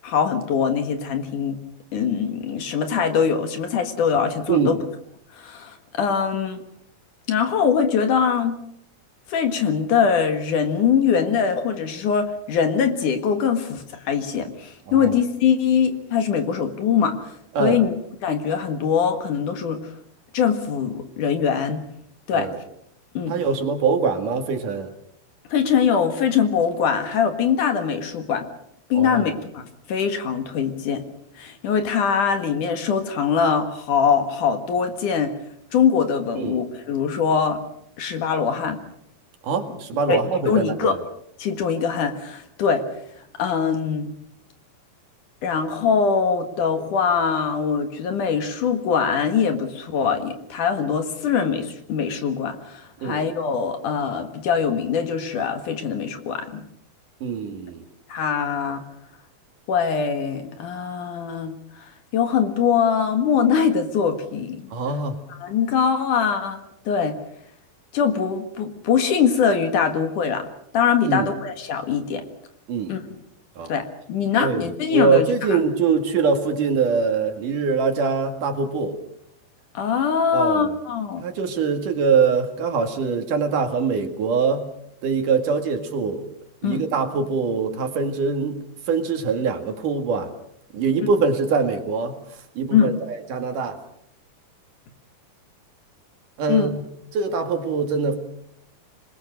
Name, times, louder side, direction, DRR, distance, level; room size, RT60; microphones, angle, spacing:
voice 1, 0.0-1.6 1.9-4.8 5.3-6.6 7.3-8.6 9.3-17.3 17.6-17.9 18.2-19.9 20.3-21.8 22.3-22.5 23.1-23.3 25.5-28.5 28.9-29.6 29.9-31.1 31.4-35.4 35.7-37.6 38.0-38.8 40.1-41.0 41.4-42.9 43.4-44.1 45.4-56.6 58.1-58.8 59.7-64.7 65.4-67.2 67.9-70.5 70.7-72.2 72.9-73.0 73.7-75.6 79.7-81.3 86.6-86.8 92.7-92.9 96.5-96.7, left 7 dB, 65° left, 7 dB, 3.1 m, -22 dB
voice 2, 4.5-4.8 14.9-15.1 17.6-17.8 22.3-22.6 23.3-24.9 28.9-29.3 36.4-36.6 39.4-41.0 53.0-53.2 57.2-57.9 64.7-65.2 71.1-71.3 72.7-73.0 73.6-73.7 74.4-79.0 80.3-80.7 81.2-84.7 85.0-86.3 86.6-88.6 88.9-90.3 90.7-92.2 92.6-93.8 96.4-98.2, right 5 dB, 65° right, 5 dB, 3.5 m, -23 dB
25.5 x 21.0 x 6.5 m, 0.74 s
omnidirectional pair, 4.1 m